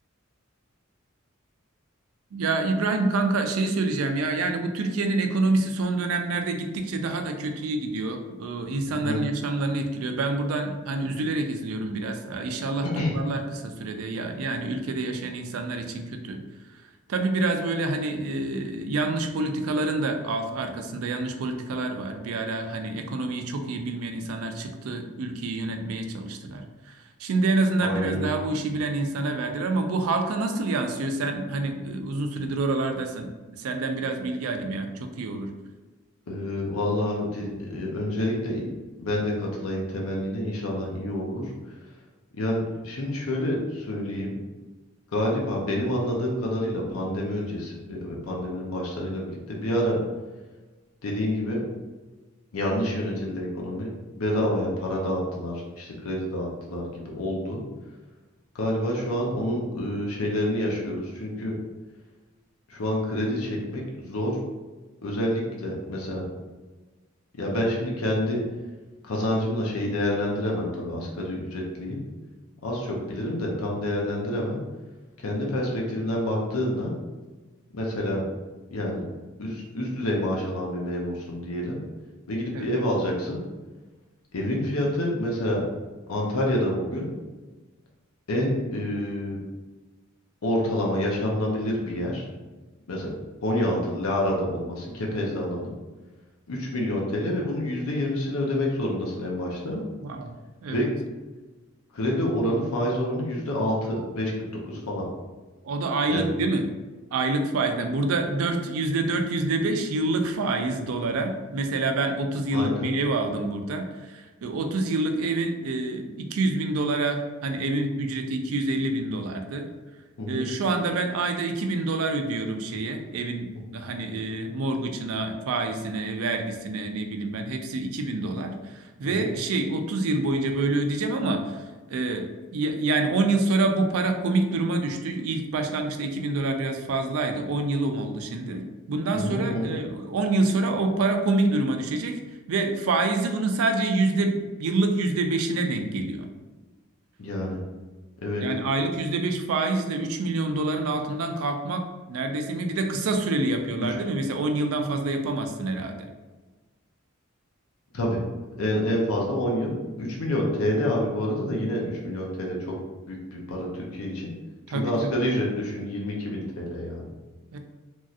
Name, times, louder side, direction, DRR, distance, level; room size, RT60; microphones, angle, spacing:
voice 1, 2.3-16.4 17.1-26.9 27.2-34.9 35.2-35.5 82.5-82.7 100.0-100.3 100.6-100.9 105.6-106.6 107.1-119.7 120.3-131.6 131.9-138.6 138.9-142.2 142.5-146.3 148.4-156.1 164.7-165.1 167.5-167.6, right 2 dB, 80° right, 6 dB, 0.4 m, -27 dB
voice 2, 27.8-28.4 36.3-38.6 39.0-41.5 42.3-44.4 45.1-50.0 51.0-51.6 52.5-53.9 54.2-57.6 58.5-61.5 62.7-64.4 65.0-66.3 67.4-68.4 69.0-72.0 72.6-74.6 75.2-76.9 77.7-78.2 78.7-79.0 79.4-81.8 82.3-83.4 84.3-85.6 86.1-87.1 88.3-89.4 90.4-92.3 92.9-93.1 93.4-95.7 96.5-99.8 100.7-100.9 101.9-104.3 104.7-105.1 106.1-106.2 112.5-112.9 120.2-120.4 129.1-129.3 139.1-139.7 147.2-147.6 148.2-148.4 157.9-158.3 158.6-162.7 163.1-164.3 164.7-167.0, left 1 dB, 90° left, -1 dB, 0.6 m, -28 dB
3.0 x 2.7 x 2.4 m, 1.2 s
head